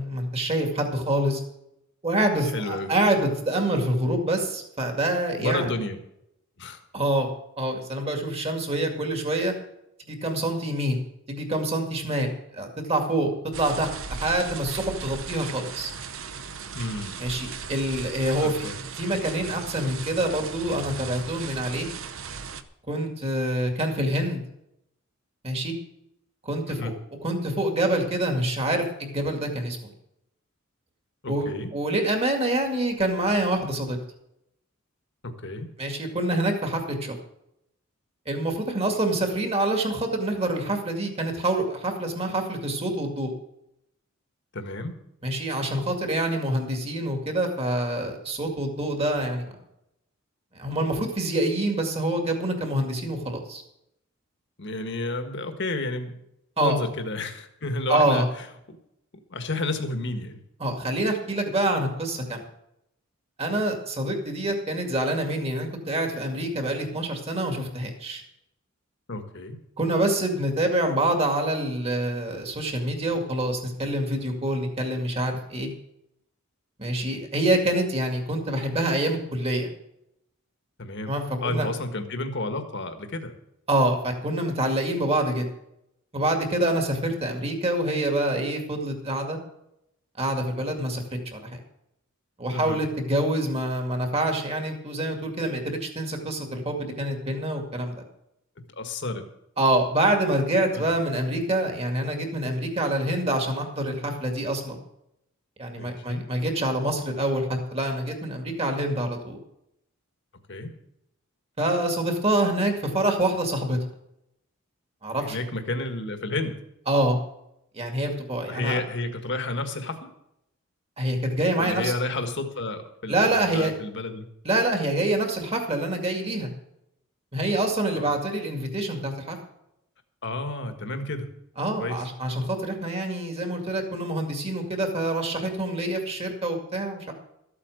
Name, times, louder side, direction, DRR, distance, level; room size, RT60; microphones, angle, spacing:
voice 1, 0.0-1.4 2.0-5.7 6.9-7.3 7.6-9.5 10.1-11.0 11.3-12.3 12.6-15.9 17.2-18.6 19.0-21.9 22.9-24.4 25.4-25.7 26.4-26.9 27.2-29.8 31.3-34.0 35.8-37.2 38.3-43.3 45.2-49.5 50.6-53.6 56.6-56.8 57.9-58.2 60.6-62.4 63.4-68.2 69.8-75.7 76.8-79.7 81.1-81.7 83.7-85.5 86.1-89.4 90.2-91.5 92.4-98.0 99.6-104.8 105.6-109.4 111.6-113.8 115.0-115.4 116.9-117.2 117.7-118.8 121.0-121.9 123.1-123.7 124.4-126.5 127.3-129.4 131.6-137.1, right 1 dB, 30° right, 4 dB, 2.2 m, -26 dB
voice 2, 2.5-2.9 5.4-6.0 6.6-6.8 16.7-17.3 18.4-18.8 26.7-26.9 31.2-31.7 35.2-35.7 44.5-44.9 54.6-56.2 56.6-58.8 59.3-60.4 69.1-69.6 80.8-81.1 81.4-83.4 92.5-92.8 98.8-99.2 100.7-100.8 105.7-106.2 110.5-110.7 115.2-116.6 118.5-120.1 121.6-124.3 127.9-128.1 130.2-131.3 131.8-132.0, left 2 dB, 55° left, 7 dB, 1.6 m, -31 dB
sound 1, 13.5-22.6, right 5 dB, 65° right, 0.8 m, -37 dB
13.5 x 8.6 x 6.5 m, 0.81 s
head